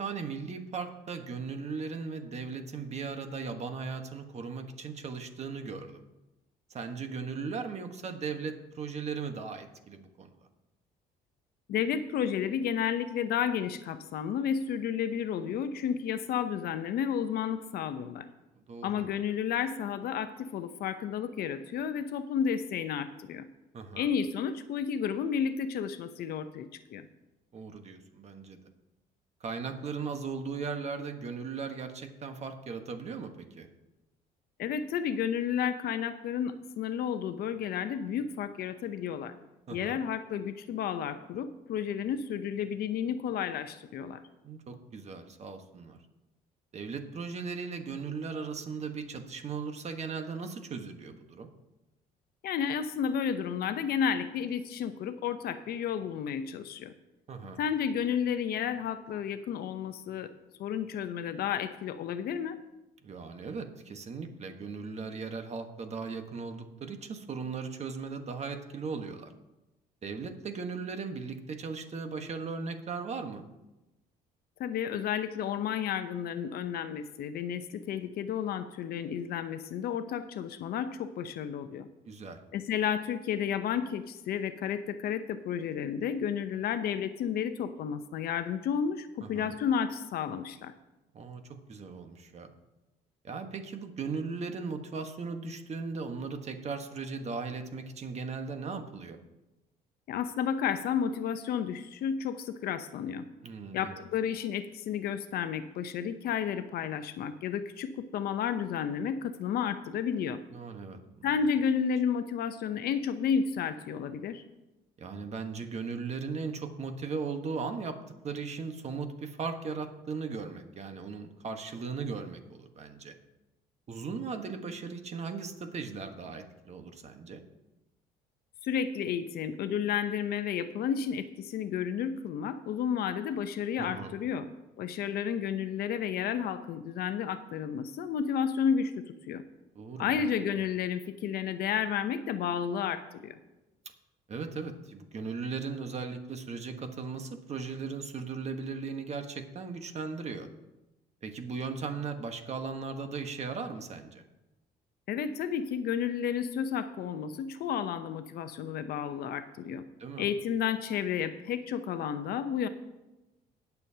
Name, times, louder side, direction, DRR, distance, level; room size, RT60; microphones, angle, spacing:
voice 1, 0.0-6.0 6.7-10.3 18.5-19.1 23.7-24.1 27.5-28.6 29.4-33.7 39.7-40.0 44.4-46.0 46.7-51.5 57.3-57.6 63.0-69.3 70.0-73.4 82.1-82.4 89.2-89.5 91.1-91.4 91.7-92.5 93.2-99.2 103.4-104.0 110.5-111.3 115.0-118.0 118.2-123.1 123.9-127.4 133.8-134.1 139.7-140.2 144.3-150.5 151.2-154.2 160.0-160.3, right 5 dB, 40° right, 6 dB, 1.3 m, -38 dB
voice 2, 11.7-18.3 18.8-23.5 24.0-27.1 34.6-39.4 39.7-44.2 52.4-56.9 57.6-60.3 60.6-62.6 74.6-81.9 82.5-90.7 100.1-103.3 103.7-110.4 111.2-114.4 128.6-134.5 134.8-139.4 140.0-143.4 155.1-159.8 160.2-162.7, left 8 dB, 65° left, 11 dB, 0.7 m, -32 dB
19.0 x 7.0 x 2.8 m, 1.0 s
cardioid pair, 110°, 17 cm